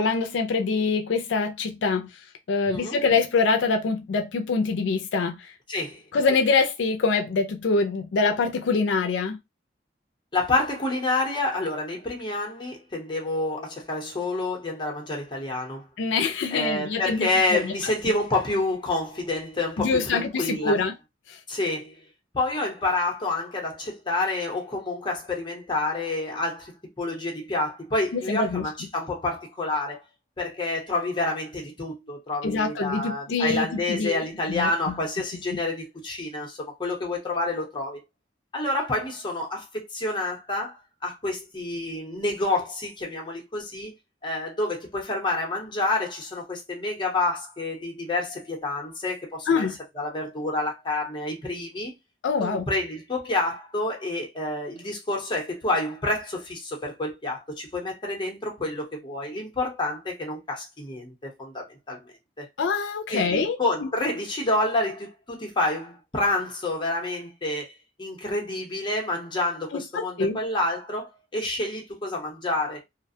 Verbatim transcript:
Parlando sempre di questa città, uhm, visto Mh-mh. che l'hai esplorata da pun da più punti di vista, Sì. cosa ne diresti, come hai detto tu, d della parte culinaria? La parte culinaria, allora nei primi anni tendevo a cercare solo di andare a mangiare italiano, Ne ehm, la perché mi tentazione. sentivo un po' più confident, un po' più Giusto, anche più tranquilla. sicura. Sì. Poi ho imparato anche ad accettare o comunque a sperimentare altri tipologie di piatti. Poi Mi New sembra York è una giusto. città un po' particolare, perché trovi veramente di tutto, trovi Esatto, di da tutti i tipi thailandese di all'italiano a esatto, qualsiasi sì. genere di cucina, insomma quello che vuoi trovare lo trovi. Allora poi mi sono affezionata a questi negozi, chiamiamoli così, ehm, dove ti puoi fermare a mangiare, ci sono queste mega vasche di diverse pietanze, che possono Ah. essere dalla verdura alla carne ai primi. Oh Tu wow. prendi il tuo piatto e, ehm, il discorso è che tu hai un prezzo fisso per quel piatto, ci puoi mettere dentro quello che vuoi. L'importante è che non caschi niente fondamentalmente. Ah Quindi okay. con tredici dollari tu tu ti fai un pranzo veramente incredibile, mangiando questo mondo e Infatti quell'altro, e scegli tu cosa mangiare.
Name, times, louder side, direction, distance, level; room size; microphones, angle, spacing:
voice 1, 0.0-2.1 2.5-5.5 6.1-9.4 16.0-17.9 19.8-20.9 21.3-21.4 28.1-28.7 32.4-34.2 34.5-35.0 35.5-35.6 49.5-49.8 52.2-52.7 62.6-63.9 69.7-70.4, left 4 dB, 80° left, 0.4 m, -25 dB
voice 2, 5.7-6.0 10.3-15.9 16.5-20.8 21.5-22.0 22.3-26.7 27.0-30.0 30.4-38.0 38.5-43.9 44.2-49.7 49.9-51.9 52.4-62.5 63.1-67.7 68.0-72.8, left 2 dB, 25° left, 0.8 m, -28 dB
2.4 x 2.2 x 2.6 m
head